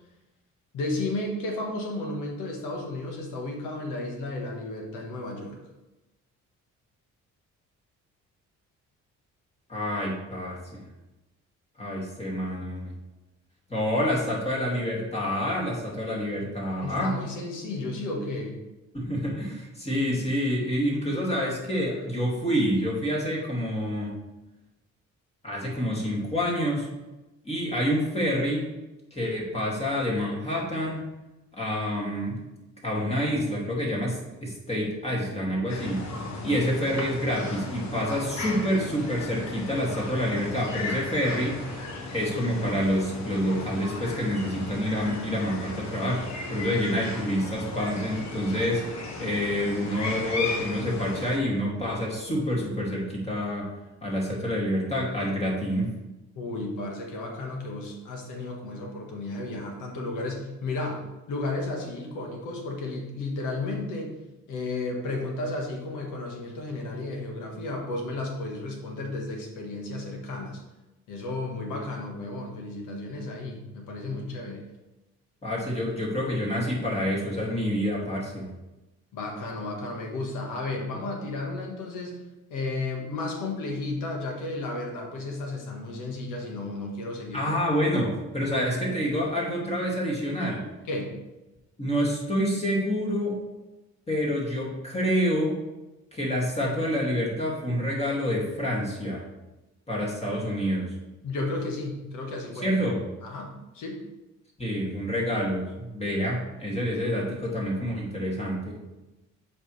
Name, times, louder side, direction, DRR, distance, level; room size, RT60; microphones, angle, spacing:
voice 1, 0.7-5.6 16.8-18.6 36.3-36.6 56.3-64.2 64.5-70.6 71.1-74.6 79.1-82.2 82.5-87.5 90.9-91.1 101.2-102.7 103.2-104.0, left 2 dB, 90° left, 1 dB, 1.5 m, -33 dB
voice 2, 9.7-10.8 11.8-12.9 13.7-17.1 18.9-24.2 25.4-26.9 27.4-28.7 29.1-31.0 31.5-32.4 32.8-36.0 36.4-41.5 42.1-53.7 54.0-55.9 75.4-78.5 87.3-90.7 91.8-93.4 94.1-95.6 96.1-99.2 99.9-100.9 102.6-103.0 104.6-108.8, equal, 20° left, -3 dB, 2.4 m, -27 dB
sound 1, 35.7-51.4, left 3 dB, 65° left, 1.2 m, -36 dB
7.4 x 5.0 x 3.3 m, 1.0 s
cardioid pair, 90°, 30 cm